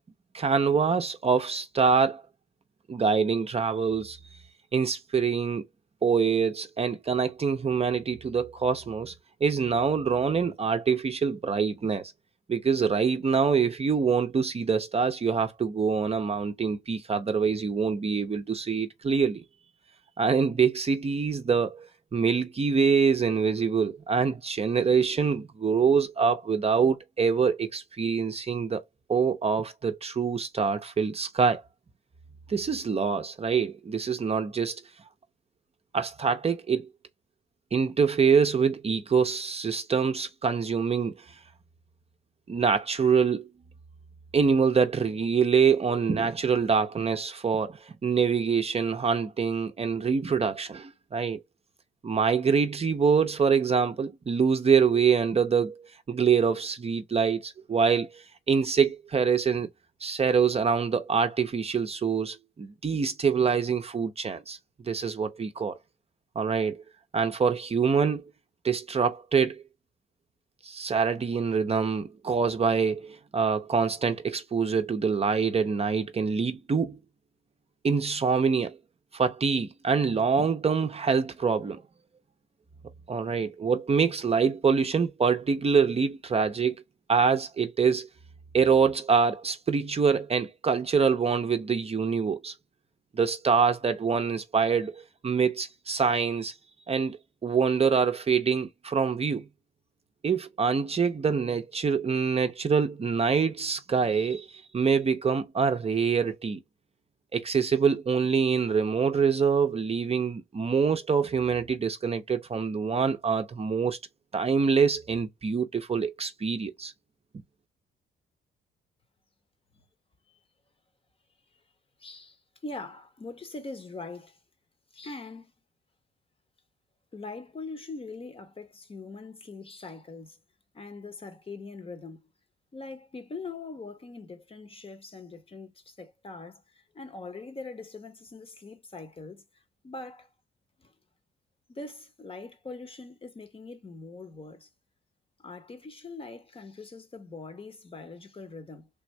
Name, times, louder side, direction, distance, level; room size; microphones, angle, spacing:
voice 1, 0.3-2.2 2.9-4.2 4.7-5.6 6.0-9.1 9.4-12.1 12.5-19.4 20.2-28.8 29.1-31.6 32.5-34.8 35.9-36.9 37.7-41.1 42.5-43.5 44.3-51.4 52.0-59.7 60.0-64.6 64.8-65.8 66.4-66.8 67.1-68.2 68.6-69.6 70.6-77.0 77.8-78.8 79.1-81.8 83.1-86.8 87.1-88.1 88.5-92.5 93.1-96.5 96.9-99.5 100.2-106.6 107.3-114.0 114.3-116.9, right 5 dB, 30° right, 0.6 m, -25 dB
voice 2, 122.0-124.4 124.9-125.5 127.1-130.4 130.7-132.3 132.7-140.3 140.8-140.9 141.7-144.7 145.4-148.9, left 3 dB, 30° left, 0.9 m, -42 dB
3.5 x 2.5 x 3.1 m
cardioid pair, 90°, 20 cm